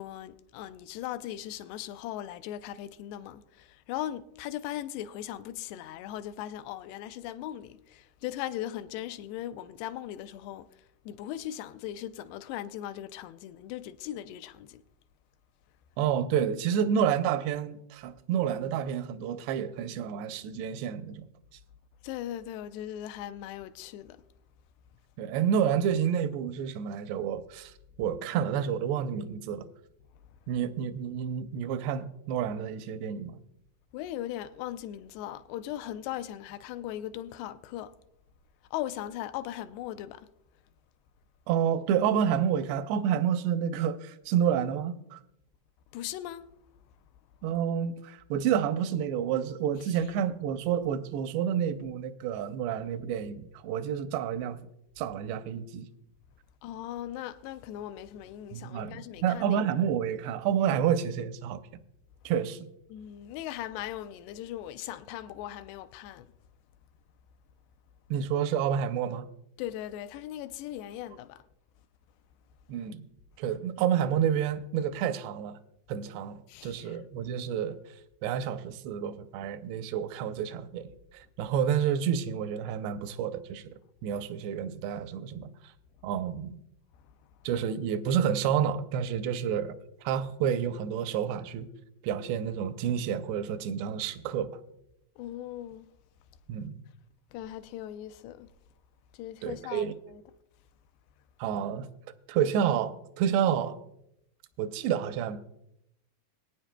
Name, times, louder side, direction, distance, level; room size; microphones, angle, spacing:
voice 1, 0.0-10.7 11.1-14.8 22.0-24.2 33.9-37.9 38.7-40.3 45.9-46.5 56.6-59.6 62.9-66.3 69.6-71.4 76.5-77.0 95.2-95.9 97.3-98.5 99.1-100.2, left 12 dB, 85° left, 2.5 m, -39 dB
voice 2, 16.0-21.3 25.2-27.7 28.0-29.7 30.5-33.4 41.5-45.2 47.4-54.6 55.0-55.9 58.5-61.6 62.3-62.7 68.1-69.3 72.7-73.1 73.4-75.6 75.9-77.8 78.2-80.9 81.1-83.6 84.0-85.5 86.0-86.6 87.4-89.8 90.0-91.7 92.0-94.6 96.5-96.8 99.4-99.9 101.4-101.9 102.3-103.8 104.6-105.4, right 8 dB, 85° right, 2.8 m, -29 dB
22.5 x 9.6 x 2.2 m
omnidirectional pair, 4.9 m